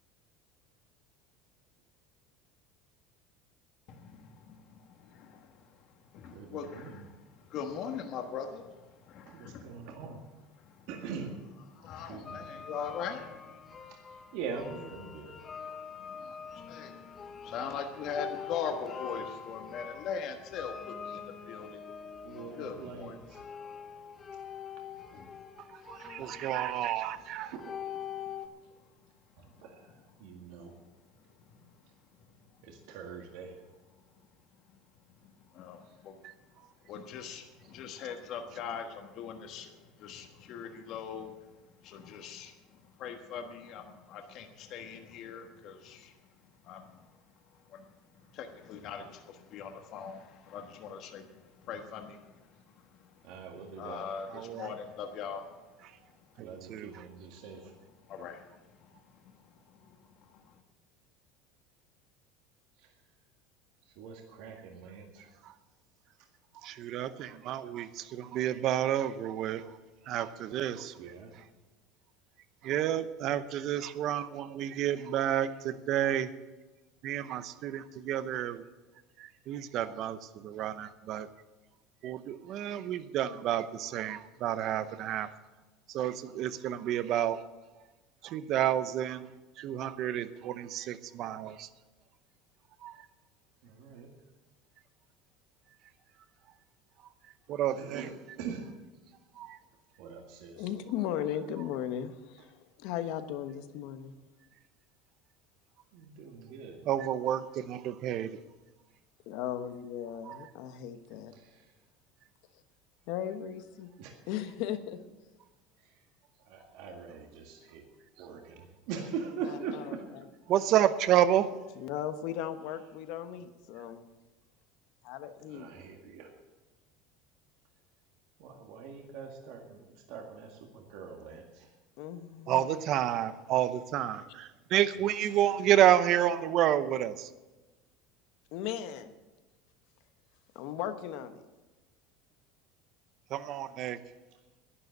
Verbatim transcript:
Well, good morning, my brother. What's going on? Oh, man, you all right? Yeah. Sound like you had the garble voice for a minute. Land Tell put me in the building. Good morning. What's going on? You know, it's Thursday. Well, well, just just heads up, guys. I'm doing this this security load, so just pray for me. I'm, I can't stay in here because I'm when technically not even supposed to be on the phone. But I just want to say, pray for me. All right, we'll do that. Uh, this morning, right. Love y'all. You too. Be safe. All right. So what's cracking, Lance? Shoot, I think my week's gonna be about over with after this. Yeah. Yep, after this run, when we get back today, me and my student together, he's done most of the running, but we'll do, well, we've done about the same, about a half and a half. So it's, it's going to be about two thousand two hundred twenty-six miles. All right. What else, Nick? What else is? Good morning, good morning. How y'all doing this morning? Doing good. Overworked and underpaid. Oh, yeah, I hate that. Hey, Reese. I really just hate working. What's up, Trouble? You know, if we don't work, we don't eat, so how to eat. I hear you. Why, why you gotta start start messing with my girl, Lance? Mm-hmm. All the time, all the time. Nick, when you gonna get out here on the road with us? Man, I'm working on it. Come on, Nick.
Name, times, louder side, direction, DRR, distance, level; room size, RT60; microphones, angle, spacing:
voice 1, 3.9-7.0 7.5-9.8 10.6-10.9 11.7-13.9 15.8-21.8 22.6-23.1 25.1-25.4 26.1-26.4 28.2-28.3 29.4-29.6 31.5-31.7 35.2-36.3 36.8-41.5 41.8-46.2 46.6-47.1 47.5-53.3 53.8-56.4 58.1-60.6, left 6 dB, 50° left, 5 dB, 1.4 m, -42 dB
voice 2, 6.2-7.1 9.3-10.2 10.9-11.5 12.0-12.4 13.8-15.4 22.2-23.5 25.1-25.2 25.8-26.1 27.5-27.8 28.4-28.5 29.4-30.7 31.8-31.9 32.6-33.7 35.8-36.1 48.2-48.3 53.2-54.0 56.4-57.7 62.7-63.0 63.8-65.4 66.2-66.3 66.5-66.7 71.0-71.3 93.6-94.1 97.8-98.1 98.4-98.7 100.0-100.7 105.9-106.9 111.3-111.8 114.0-114.1 115.8-116.1 116.4-117.8 118.2-120.1 125.4-126.3 128.4-131.8 134.6-134.7 135.1-135.5 144.3-144.4, right 6 dB, 70° right, 1 dB, 1.9 m, -43 dB
sound 1, 12.2-28.5, left 7 dB, 25° left, 0.9 m, -44 dB
voice 3, 25.7-27.5 36.2-36.3 54.3-54.7 56.4-56.9 65.5-65.6 66.6-69.8 70.1-71.0 72.6-76.3 77.0-78.6 79.2-81.3 82.0-85.3 85.9-87.4 88.2-91.7 92.8-93.0 97.5-98.0 99.4-99.6 106.9-108.3 110.2-110.5 120.5-121.5 132.5-137.3 143.3-144.0, right 11 dB, 50° right, 13 dB, 0.8 m, -30 dB
voice 4, 100.6-104.1 109.3-111.3 113.1-113.9 114.3-115.0 121.8-124.0 125.0-125.7 132.0-132.8 138.5-139.1 140.5-141.4, left 10 dB, 65° left, 9 dB, 1.1 m, -37 dB
11.0 x 11.0 x 8.0 m, 1.2 s
cardioid pair, 145°, 0 cm